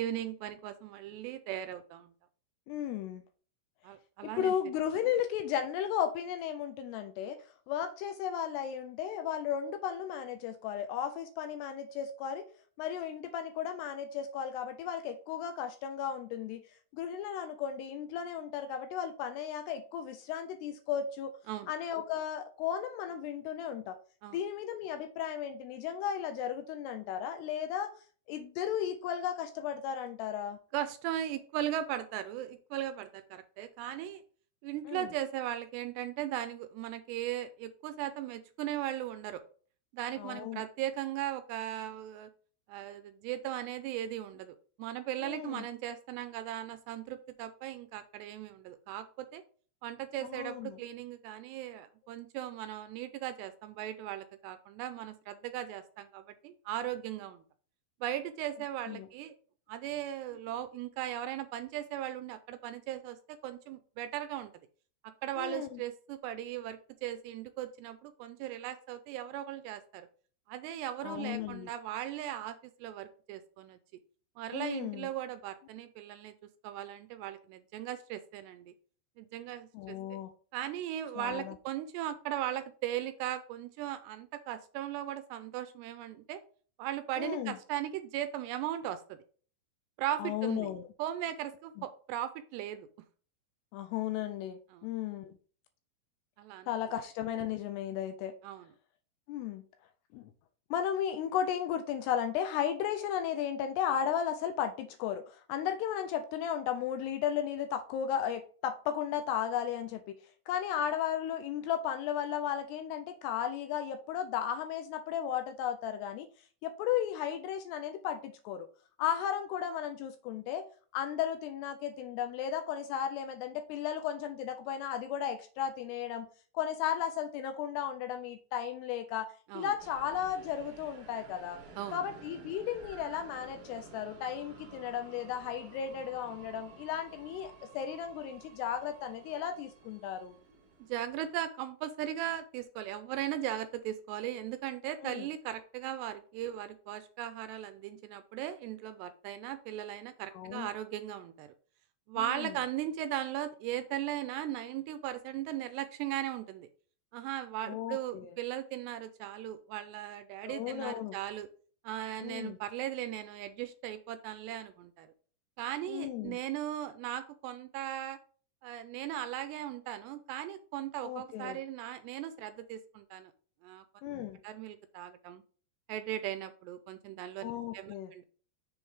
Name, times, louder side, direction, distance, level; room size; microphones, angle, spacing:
voice 1, 0.0-2.1 3.8-4.6 21.5-21.7 24.2-24.4 30.7-34.2 34.6-39.4 39.9-42.3 42.7-49.4 49.8-57.4 58.0-59.3 59.7-64.5 65.0-70.1 70.5-73.8 74.4-76.3 76.6-78.7 79.2-80.0 80.5-86.4 86.8-89.2 90.0-90.7 91.0-92.9 94.7-94.9 96.4-96.7 98.4-98.7 129.5-129.7 131.8-132.0 140.8-151.5 152.1-156.7 157.1-161.5 161.8-165.1 165.6-168.2 168.6-173.3 173.6-173.8 174.4-175.4 175.9-178.2, right 12 dB, 85° right, 2.6 m, -38 dB
voice 2, 2.7-3.2 4.4-12.5 12.8-16.6 16.9-21.3 21.7-24.0 24.3-27.9 28.3-30.6 34.9-35.1 40.2-40.6 45.2-45.7 50.3-50.8 58.9-59.1 65.4-65.8 71.0-71.7 74.5-75.1 79.7-80.3 81.2-81.6 87.2-87.6 90.2-90.9 91.8-91.9 93.7-95.3 96.7-98.3 99.3-99.7 100.1-100.3 100.7-110.2 110.5-116.3 116.6-118.7 119.0-120.7 120.9-126.3 126.5-131.6 131.9-140.4 145.0-145.3 150.3-150.7 152.2-152.5 157.6-158.3 160.4-161.2 162.2-162.6 165.9-166.4 171.0-171.6 174.0-174.4 177.4-178.1, left 9 dB, 80° left, 2.5 m, -35 dB
sound 1, 129.8-141.3, right 3 dB, 60° right, 2.3 m, -53 dB
6.9 x 3.5 x 4.7 m
omnidirectional pair, 5.1 m